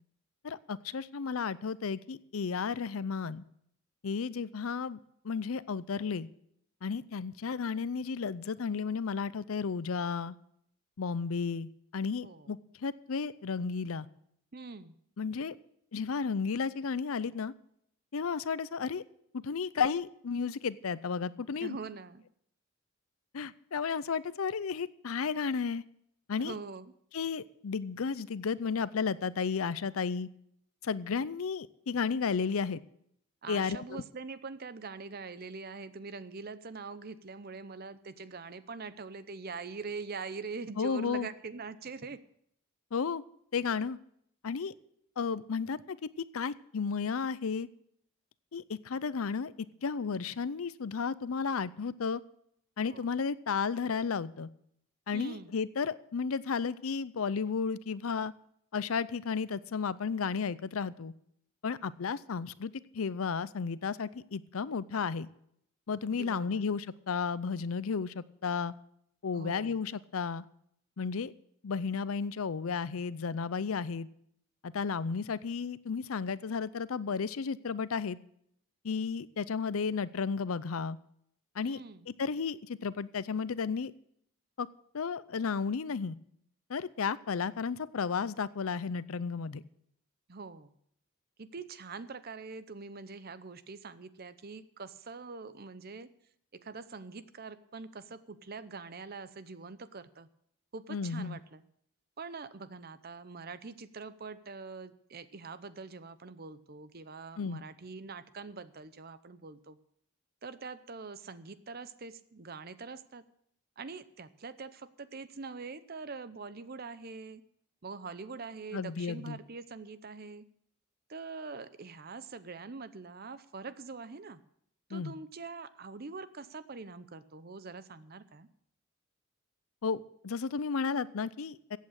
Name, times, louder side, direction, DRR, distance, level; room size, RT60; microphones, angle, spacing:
voice 1, 0.4-3.4 4.0-5.0 5.2-6.3 6.8-10.4 11.0-14.1 15.2-15.6 15.9-17.5 18.1-19.0 19.3-21.8 23.3-25.8 26.3-26.6 27.1-30.3 30.8-32.8 33.5-34.0 40.8-41.3 42.9-43.2 43.5-44.0 44.4-44.7 45.2-47.7 48.5-52.2 52.8-54.5 55.1-58.3 58.7-61.1 61.6-65.3 65.9-68.7 69.2-70.4 71.0-71.3 71.6-74.1 74.6-78.2 78.8-81.0 81.6-83.9 84.6-84.7 84.9-86.2 86.7-89.6 100.9-101.4 107.4-107.6 118.7-119.4 124.9-125.1 129.8-131.8, left 5 dB, 75° left, 17 dB, 0.5 m, -33 dB
voice 2, 14.5-15.0 21.6-22.2 26.4-26.9 33.4-42.2 52.8-53.1 55.1-55.5 66.1-66.6 69.3-69.8 81.6-82.1 90.3-90.7 91.4-96.1 96.5-100.3 100.7-101.6 102.2-109.8 110.4-113.2 113.8-117.4 117.8-120.4 121.1-124.4 124.9-128.5, right 4 dB, 45° right, 14 dB, 0.7 m, -44 dB
15.0 x 8.5 x 6.4 m, 0.71 s
head